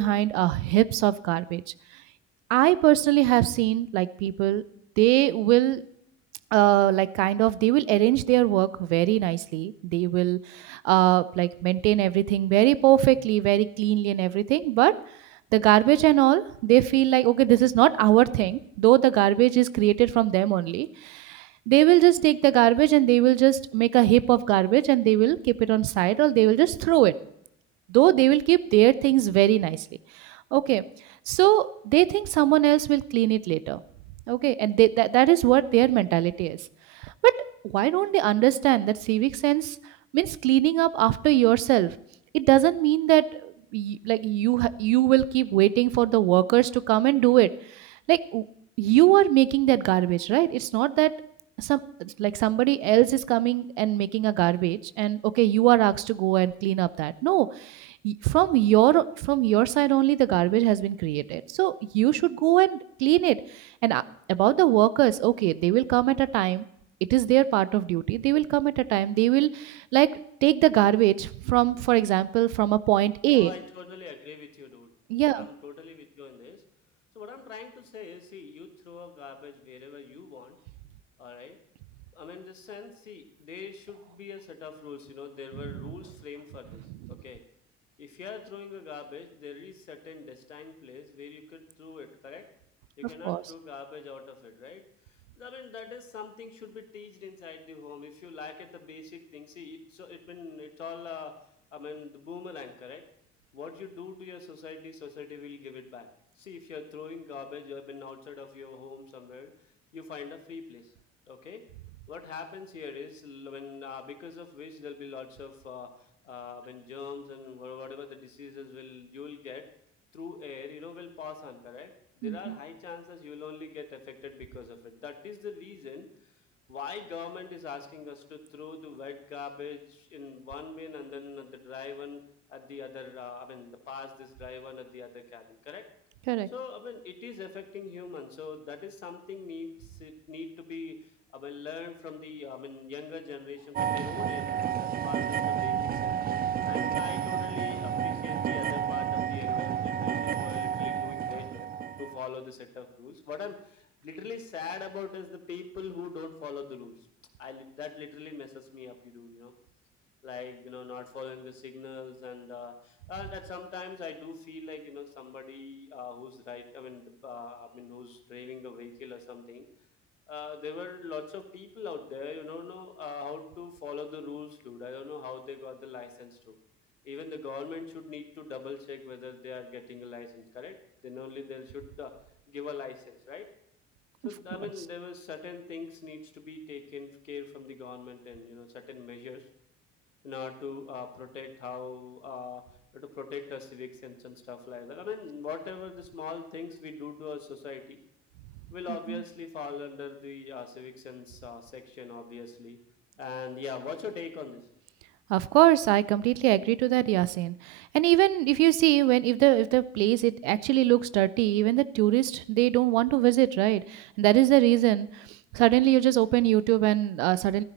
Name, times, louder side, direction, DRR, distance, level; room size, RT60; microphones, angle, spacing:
voice 1, 0.0-1.6 2.5-4.6 5.0-5.8 6.5-14.9 15.5-27.1 27.9-29.9 30.2-30.8 31.3-33.8 34.3-36.6 37.0-37.3 37.7-39.8 40.1-41.9 42.3-47.5 47.8-48.4 48.8-51.1 51.6-64.0 64.3-66.6 67.1-70.1 70.4-73.5 75.1-75.4 93.2-93.4 122.2-122.6 136.3-136.5 199.1-199.2 205.3-215.1 215.5-217.6, right 16 dB, 70° right, 19 dB, 0.6 m, -21 dB
voice 2, 73.3-74.9 75.3-76.6 77.1-80.6 81.2-81.6 82.1-87.4 88.0-92.4 93.0-94.8 95.4-101.3 101.7-103.0 103.5-106.1 106.4-109.5 109.9-110.9 111.3-111.6 112.1-115.9 116.2-119.6 120.1-121.9 122.2-126.1 126.7-132.2 132.5-135.8 136.5-151.7 152.0-156.9 157.4-159.5 160.2-169.7 170.3-176.5 177.0-180.8 181.0-182.1 182.5-183.5 184.2-189.5 190.2-192.6 192.9-198.0 198.7-202.8 203.2-204.7, left 5 dB, 85° left, 7 dB, 1.4 m, -42 dB
sound 1, 143.8-152.2, right 9 dB, 25° right, 0.4 m, -30 dB
15.0 x 12.5 x 4.2 m, 0.75 s
figure-of-eight pair, 55°, 37 cm